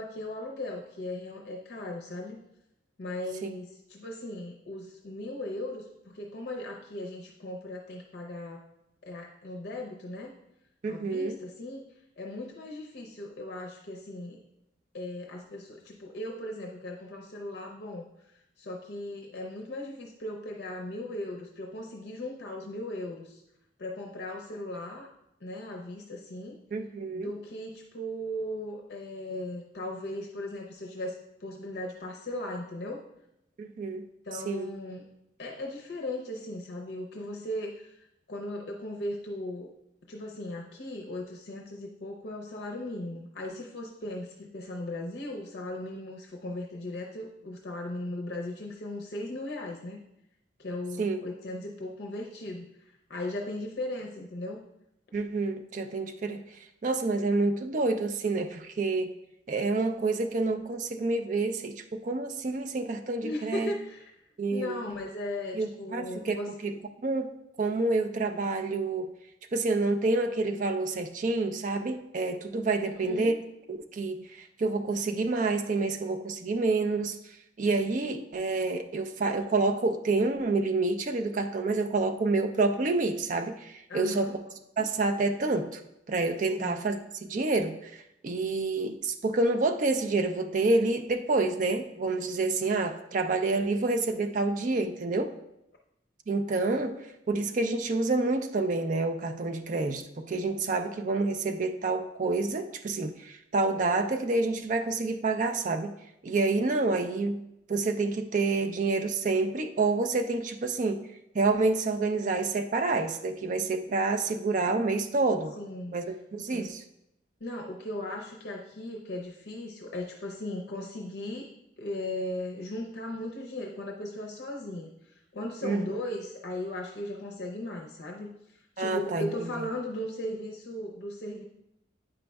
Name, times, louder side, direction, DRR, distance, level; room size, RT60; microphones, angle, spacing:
voice 1, 0.0-2.4 3.0-8.6 9.0-10.4 10.9-11.9 12.2-14.4 14.9-23.4 23.8-25.1 25.4-26.6 27.1-33.0 34.2-35.0 35.4-39.7 40.1-50.0 50.6-54.6 63.2-64.1 64.5-66.5 73.0-73.4 83.9-84.4 86.5-86.8 115.6-115.9 116.5-116.7 117.4-121.5 121.8-131.4, left 1 dB, 60° left, 0 dB, 0.6 m, -37 dB
voice 2, 10.8-11.4 26.7-27.3 33.6-34.0 34.5-34.7 51.0-51.2 55.1-59.1 59.5-63.7 64.4-64.8 65.5-66.4 66.6-66.8 67.0-67.3 67.6-69.1 69.5-73.4 73.7-84.4 84.8-85.8 86.1-95.3 96.3-105.9 106.2-107.4 107.7-111.0 111.3-115.6 115.9-116.8 125.6-125.8 128.8-129.5, right 3 dB, 45° right, 6 dB, 0.4 m, -28 dB
8.7 x 5.1 x 2.3 m, 0.83 s
head